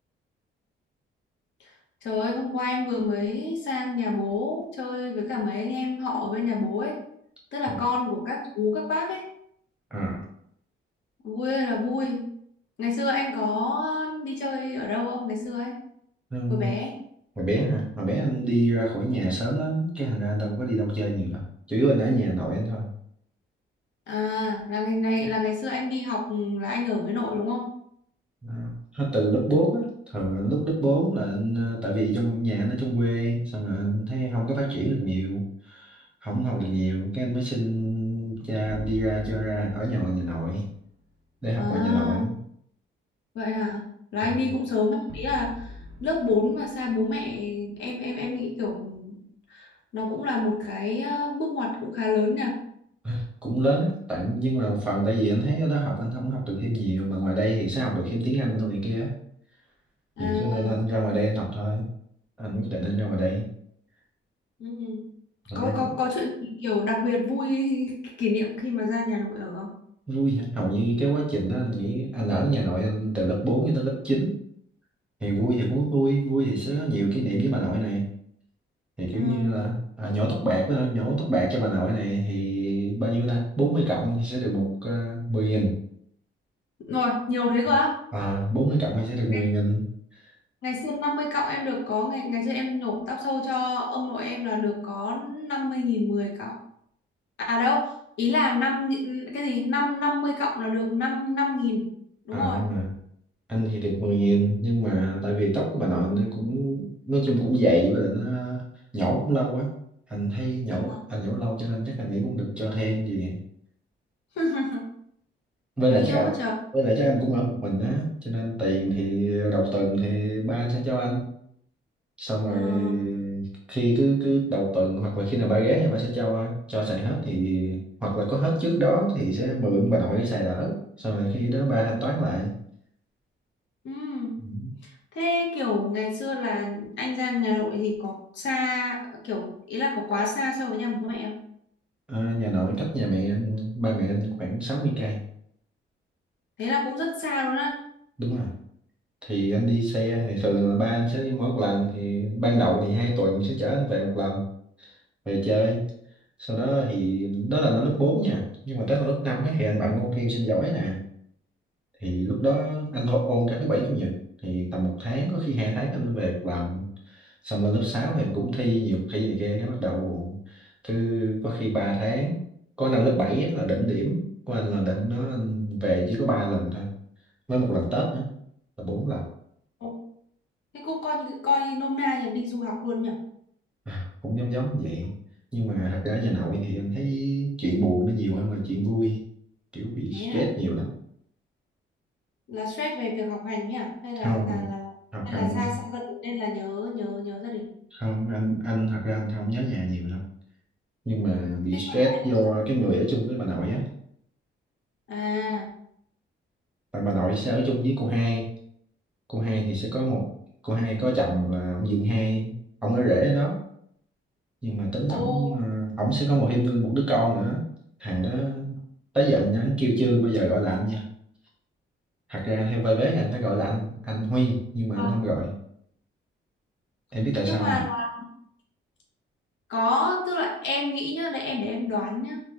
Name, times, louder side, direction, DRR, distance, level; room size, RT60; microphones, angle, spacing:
voice 1, 2.0-7.0 7.5-9.2 11.2-12.3 12.8-15.7 16.5-16.9 24.1-27.6 41.6-42.2 43.3-43.8 44.1-49.2 49.5-52.5 60.2-60.8 64.6-65.0 65.5-67.9 68.2-69.7 79.1-79.6 86.9-87.9 89.3-89.4 90.6-96.5 97.4-97.9 98.2-101.9 102.3-102.6 110.7-111.0 114.4-114.9 115.9-116.5 122.5-123.0 133.8-134.4 135.1-141.4 146.6-147.7 179.8-179.9 180.7-183.2 190.1-190.4 192.5-194.9 195.2-197.7 201.7-202.2 205.1-205.7 215.1-215.5 225.0-225.1 227.4-228.1 229.7-232.4, left 3 dB, 65° left, -1 dB, 0.7 m, -28 dB
voice 2, 9.9-10.2 16.3-16.7 17.4-21.4 21.7-22.9 28.4-40.6 41.4-42.4 44.2-44.5 53.0-59.1 60.2-61.9 62.4-63.5 65.5-65.9 70.1-74.3 75.2-78.0 79.0-85.7 88.1-89.8 90.1-90.2 102.3-102.9 103.5-108.6 108.9-109.7 110.1-113.4 115.8-116.3 116.7-121.3 122.2-132.5 134.4-134.7 142.1-145.2 148.2-148.5 149.2-154.4 154.8-154.9 155.3-155.8 156.4-161.0 162.0-164.1 164.4-172.4 172.8-176.9 177.5-178.3 178.8-179.2 183.9-185.1 185.5-189.2 189.7-190.9 194.2-194.6 195.1-195.7 197.9-200.2 201.1-203.9 206.9-208.5 209.3-210.3 210.6-212.5 212.8-213.6 214.6-217.7 218.0-218.8 219.1-221.0 222.3-225.5 227.1-227.8, right 1 dB, 5° right, -4 dB, 0.7 m, -26 dB
sound 1, 38.7-40.8 45.1-48.3, left 2 dB, 45° right, 0.4 m, -42 dB
2.7 x 2.1 x 3.2 m, 0.69 s
cardioid pair, 160°, 20 cm